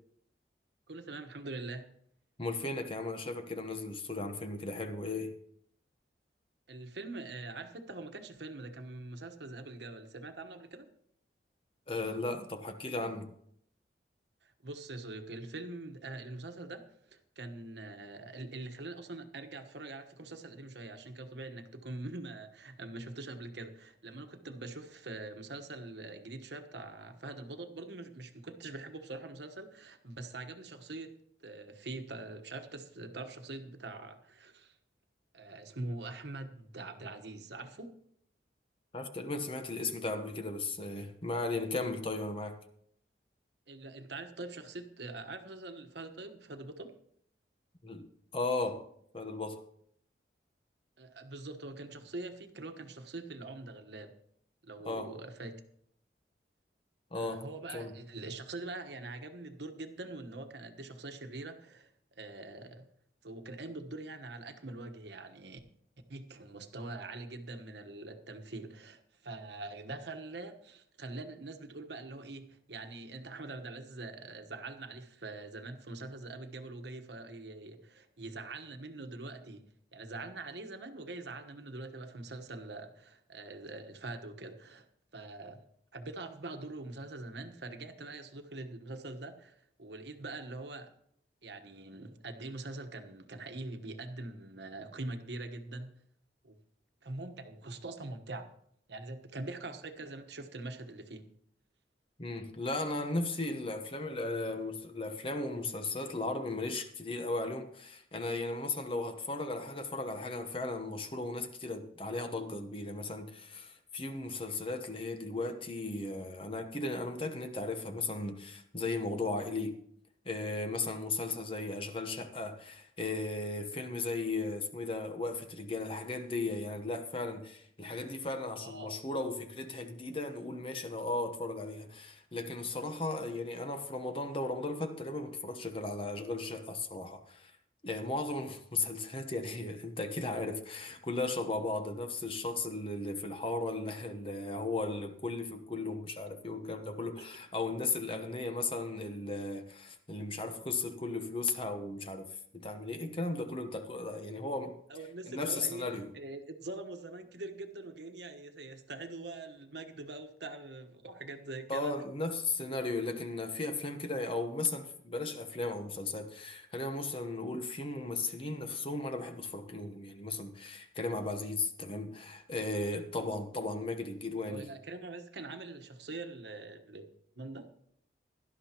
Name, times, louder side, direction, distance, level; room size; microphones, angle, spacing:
voice 1, 0.9-1.9 6.7-10.9 14.4-31.1 31.4-34.7 35.3-37.9 43.7-46.9 51.0-54.1 54.6-55.5 57.1-62.9 63.2-65.6 66.1-84.9 85.1-85.6 85.9-90.9 91.4-95.9 96.4-96.6 97.0-98.5 98.9-101.3 128.6-128.9 154.9-155.8 156.1-161.9 174.5-177.0 177.3-177.7, right 2 dB, 75° right, 1.2 m, -44 dB
voice 2, 2.4-5.4 11.9-13.3 38.9-42.6 47.8-48.8 49.1-49.6 54.8-55.1 57.1-57.4 57.7-57.9 102.2-119.8 120.2-137.5 137.8-154.8 155.3-156.1 161.7-174.7, left 2 dB, 30° left, 1.0 m, -36 dB
17.0 x 12.0 x 3.0 m
head